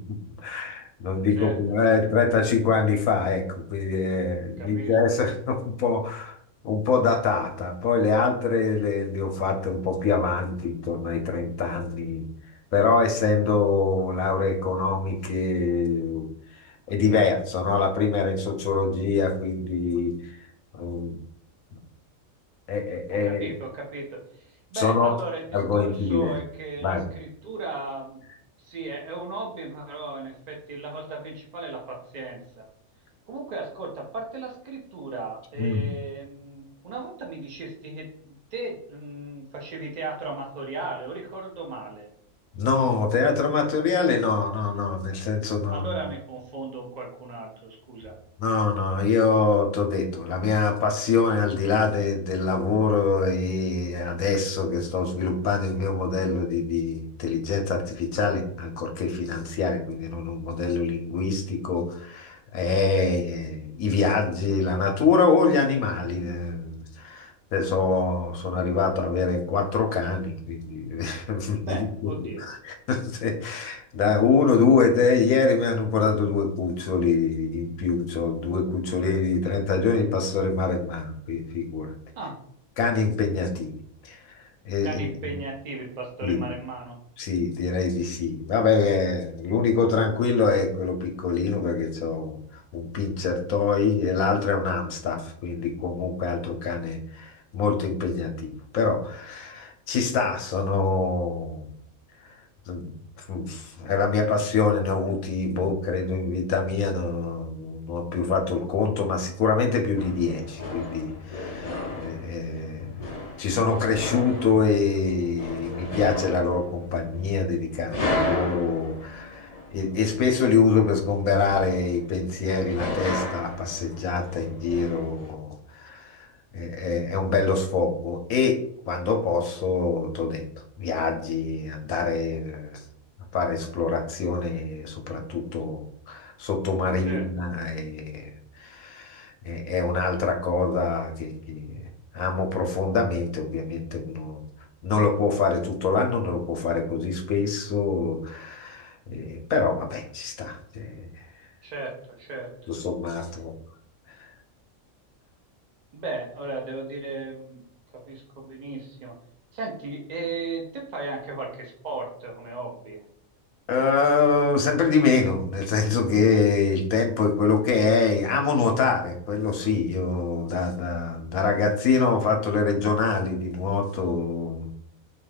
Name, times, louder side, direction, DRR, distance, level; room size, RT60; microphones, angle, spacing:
voice 1, 0.4-6.4 6.6-12.2 12.7-16.3 16.9-20.1 20.7-21.2 22.7-23.5 24.7-25.1 25.5-26.4 26.8-27.0 35.6-35.9 42.6-46.0 48.4-71.9 72.4-81.9 82.8-83.7 84.0-84.2 84.7-85.3 86.2-86.5 87.2-101.7 102.7-102.9 103.3-113.1 113.4-126.3 126.5-128.6 128.9-130.4 130.8-132.8 133.3-138.3 138.6-141.8 142.1-144.4 144.8-151.1 152.7-153.5 163.7-174.7, left 5 dB, 85° left, 4 dB, 1.0 m, -25 dB
voice 2, 1.9-2.3 4.6-4.9 23.1-28.2 28.6-32.7 33.3-42.1 45.7-48.1 71.6-72.5 82.2-82.4 84.8-87.0 137.0-137.3 151.6-152.5 155.9-157.6 157.9-159.1 159.5-163.0, right 3 dB, 70° right, 0 dB, 0.4 m, -35 dB
sound 1, 110.0-125.3, left 2 dB, 50° left, 0.4 m, -34 dB
2.7 x 2.2 x 3.2 m, 0.66 s
omnidirectional pair, 1.5 m